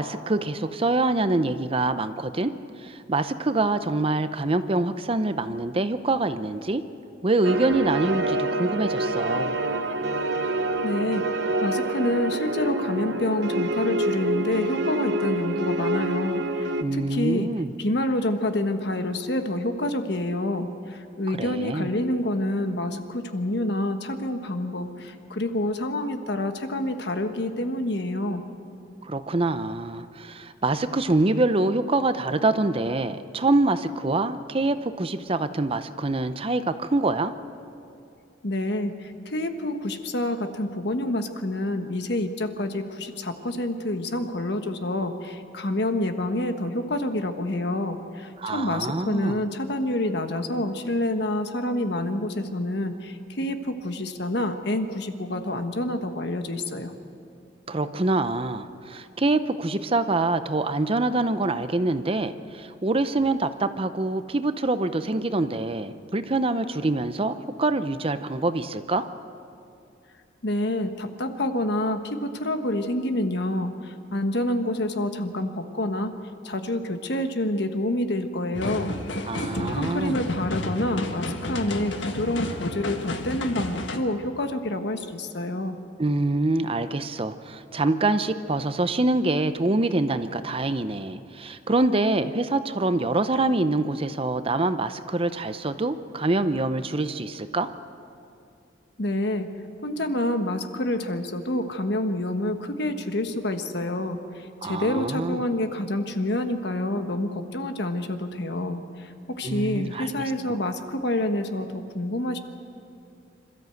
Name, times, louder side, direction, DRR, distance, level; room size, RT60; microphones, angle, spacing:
voice 1, 0.0-2.5 2.8-6.8 7.2-9.6 16.8-17.7 21.4-21.9 29.0-37.3 48.4-49.4 57.7-69.0 79.3-80.2 86.0-97.7 104.6-105.4 109.4-110.6, right 2 dB, 30° right, 11 dB, 0.6 m, -25 dB
sound 1, 7.4-16.8, right 1 dB, 70° right, 0.9 m, -27 dB
voice 2, 10.8-17.5 17.8-28.4 38.4-56.9 70.4-76.1 76.4-79.0 79.4-85.8 99.0-99.5 99.8-104.2 104.6-112.4, left 1 dB, 60° left, 7 dB, 1.3 m, -28 dB
sound 2, 78.5-84.0, left 1 dB, 80° left, 1.5 m, -31 dB
26.5 x 13.5 x 7.9 m, 2.5 s
head